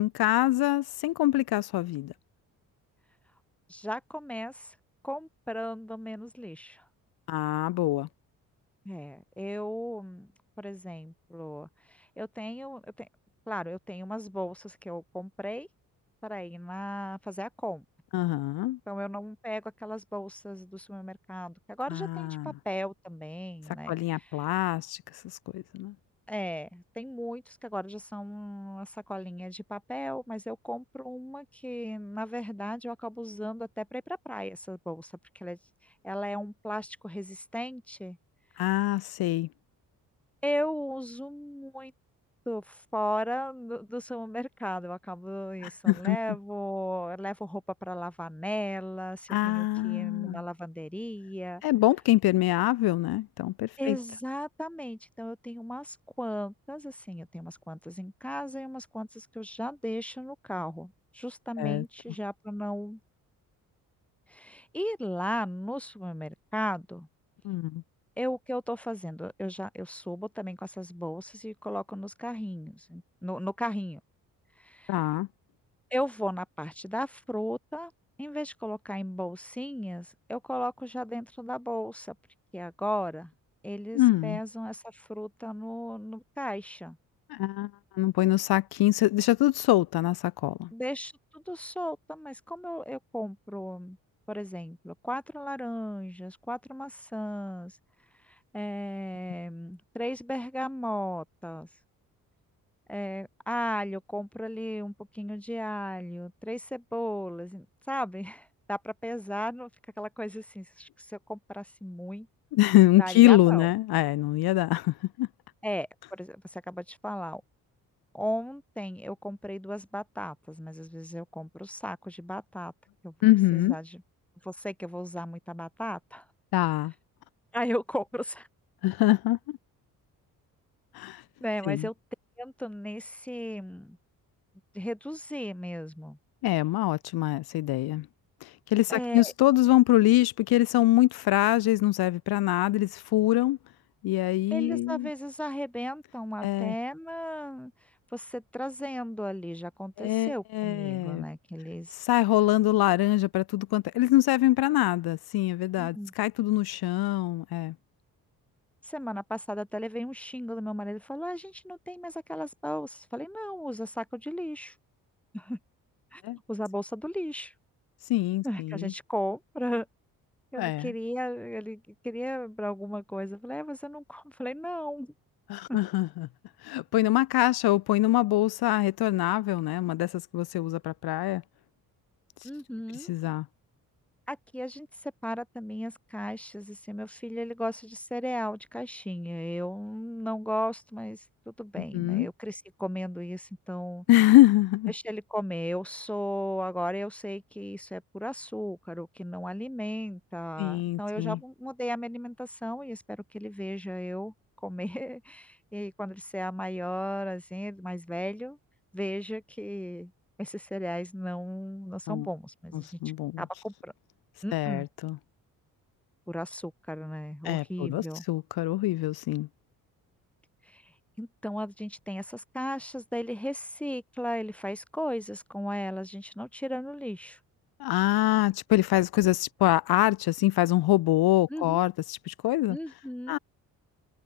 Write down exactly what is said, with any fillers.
em casa sem complicar sua vida? Já começa comprando menos lixo. Ah, boa. É, eu, por exemplo, eu tenho eu tenho claro, eu tenho umas bolsas que eu comprei para ir na fazer a compra. Aham. Então eu não pego aquelas bolsas do supermercado, que agora já tem de Ah, papel também, né. sacolinha plástica, essas coisas, né. É, tem muitos que agora já são a sacolinha de papel, mas eu compro uma que, na verdade, eu acabo usando até para ir para praia essa bolsa, porque ela é ela é um plástico resistente. Ah, sei. Eu uso muito fora do do supermercado, eu acabo isso, levo levo roupa para lavar nela, se eu tenho que ir Ah, numa lavanderia. é bom porque é impermeável, né, então perfeita. Exatamente, então eu tenho umas quantas, assim, eu tenho umas quantas em casa e umas quantas que eu já deixo no carro, justamente Certo. já para não e lá no supermercado, Hum. eu o que eu estou fazendo, eu já eu subo também com essas bolsas e coloco nos carrinhos, no no carrinho. Tá. Eu vou na parte da fruta, em vez de colocar em bolsinhas, eu coloco já dentro da bolsa, porque agora eles Hum. pesam essa fruta no no caixa. Ah, não põe no saquinho, você deixa tudo solta na sacola. Deixo tudo solto, mas como eu eu compro, por exemplo, quatro laranjas, quatro maçãs, eh, três bergamotas. Eh, alho, eu compro ali um pouquinho de alho, três cebolas, en sabe. Dá para pesar, não fica aquela coisa assim, acho que se eu comprasse muito, Um daria quilo, não. né. É, não ia dar. É, por exemplo, você acabou de falar, ontem eu comprei duas batatas, mas às vezes eu compro saco de batata, eu vou Uhum. precisar de vou sei que eu vou usar muita batata, Tá. aí eu compro. É, mas Sim. eu tento nesse reduzir mesmo. É uma ótima essa ideia. Aqueles saquinhos É. todos vão para o lixo, porque eles são muito frágeis, não serve para nada, eles furam, e Eles às aí vezes arrebentam é, até na você trazendo ali, já aconteceu comigo, é, né, que eles sai rolando laranja para tudo quanto é, eles não servem para nada, sim, é verdade, uhum. cai tudo no chão, é. Semana passada até levei um xingo do meu marido, ele falou: "A gente não tem mais aquelas bolsas", falei: "Não, usa saco de lixo, É, usa a bolsa do lixo, sim, que a sim. gente compra". Ele É. queria ele queria pra alguma coisa, eu falei: "É, você não compra", falei: "Não". Põe numa caixa ou põe numa bolsa retornável, né, uma dessas que você usa para praia, se Uhum. precisar. Aqui a gente separa também as caixas, assim, meu filho ele gosta de cereal de caixinha, eu não gosto, mas tudo bem, né, Uhum. eu cresci comendo isso, então deixa ele comer. Eu sou agora eu sei que isso é puro açúcar, o que não alimenta, Sim, então eu já sim. mu mudei a minha alimentação e espero que ele veja eu comer, e quando ele ser maior, assim, mais velho, veja que esses cereais não não são Não, bons, mas não a são gente acaba bons. comprando. Mm-mm. Certo. Por açúcar, né, É, puro horrível. açúcar, horrível, sim. Então a gente tem essas caixas, daí ele recicla, ele faz coisas com elas, a gente não tira no lixo. Ah, tipo, ele faz coisas tipo a arte, assim, faz um robô, Uhum, corta, esse tipo de coisa? uhum.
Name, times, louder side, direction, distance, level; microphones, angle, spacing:
voice 1, 0.0-2.1 7.3-8.1 18.1-18.8 21.9-22.5 23.9-25.9 38.6-39.5 45.6-46.2 49.3-50.4 51.6-54.0 61.6-61.8 67.4-67.8 74.9-75.3 83.9-84.4 87.3-90.7 112.5-115.3 123.2-123.8 126.5-126.9 128.8-129.6 130.9-131.2 131.6-131.9 136.4-138.1 138.4-143.6 144.0-145.1 146.4-146.7 150.0-151.2 151.9-157.7 166.2-166.4 168.1-168.9 170.6-170.9 175.5-176.3 176.6-181.4 182.4-182.5 183.1-183.5 191.8-192.3 194.1-194.9 200.6-201.4 212.1-212.3 212.7-213.4 214.5-215.2 217.4-219.5 227.8-232.8 233.3-233.4, left 16 dB, 85° left, 1.3 m, -24 dB
voice 2, 3.7-4.7 5.0-6.8 8.8-10.3 10.6-13.1 13.5-15.7 16.2-17.8 18.9-24.3 26.3-35.6 36.0-38.2 40.4-41.9 42.5-51.6 53.8-63.0 64.3-67.1 68.2-74.0 74.6-74.9 75.9-77.9 78.2-82.1 82.5-83.3 83.6-87.0 90.7-94.0 94.3-97.8 98.5-101.7 102.9-109.7 110.0-112.3 113.0-113.7 115.6-117.4 118.1-122.7 123.0-123.1 123.5-124.0 124.4-126.2 127.5-128.5 131.4-131.9 132.4-134.0 134.7-136.2 138.9-139.3 144.5-147.7 148.1-151.9 155.8-156.1 158.8-164.7 165.3-165.6 166.1-166.2 166.5-167.5 168.4-169.9 170.5-175.1 175.7-175.8 182.4-183.1 184.3-194.0 194.9-204.3 204.6-208.6 208.9-210.1 210.4-213.0 213.4-213.9 214.4-214.9 216.3-218.2 220.7-220.9 221.2-227.4 231.5-231.8 232.7-233.4, equal, 5° left, 2.8 m, -36 dB
cardioid pair, 95°, 36 cm